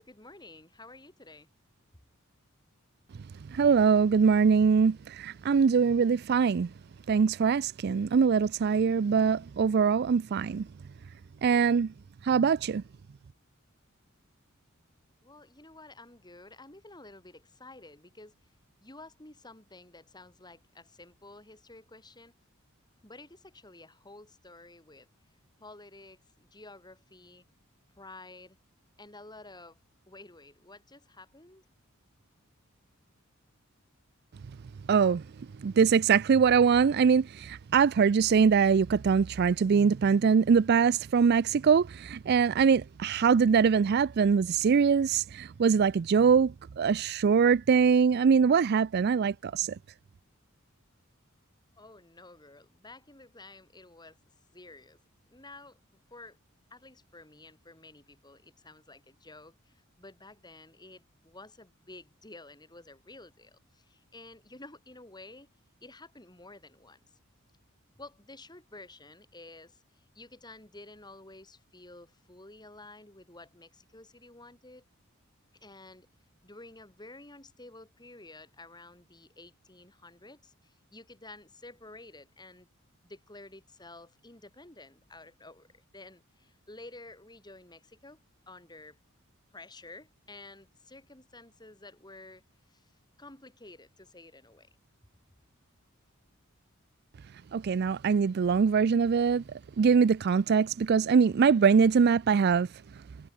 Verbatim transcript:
Good morning. How are you today? Hello, good morning. I'm doing really fine. Thanks for asking. I'm a little tired, but overall, I'm fine. And how about you? Well, you know what? I'm good. I'm even a little bit excited because you asked me something that sounds like a simple history question, but it is actually a whole story with politics, geography, pride, and a lot of wait, wait, what just happened? Oh, this exactly what I want. I mean, I've heard you saying that Yucatan tried to be independent in the past from Mexico. And I mean, how did that even happen? Was it serious? Was it like a joke? A short thing? I mean, what happened? I like gossip. Oh no, girl. Back in the time, it was serious. Now, for at least for me and for many people, it sounds like a joke. But back then, it was a big deal and it was a real deal. And you know, in a way, it happened more than once. Well, the short version is Yucatan didn't always feel fully aligned with what Mexico City wanted. And during a very unstable period around the eighteen hundreds, Yucatan separated and declared itself independent out of nowhere. Then later rejoined Mexico under pressure and circumstances that were complicated, to say it in a way. Okay, now I need the long version of it. Give me the context because I mean, my brain needs a map. I have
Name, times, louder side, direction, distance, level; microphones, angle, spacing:
voice 1, 0.0-1.5 15.2-18.3 18.8-22.3 23.0-25.1 25.6-27.4 27.9-28.6 29.0-29.8 30.1-31.6 51.8-54.2 54.5-55.0 55.3-55.8 56.1-56.4 56.7-65.5 65.8-67.1 68.0-74.8 75.6-76.1 76.4-82.7 83.0-88.2 88.5-89.0 89.5-92.4 92.7-92.9 93.2-94.7, left 2 dB, 20° left, 6.2 m, -51 dB
voice 2, 3.5-6.7 7.1-10.6 11.4-11.9 12.3-12.8 34.9-35.2 35.6-49.7 97.5-99.4 99.8-102.7, right 6 dB, 50° right, 0.4 m, -23 dB
head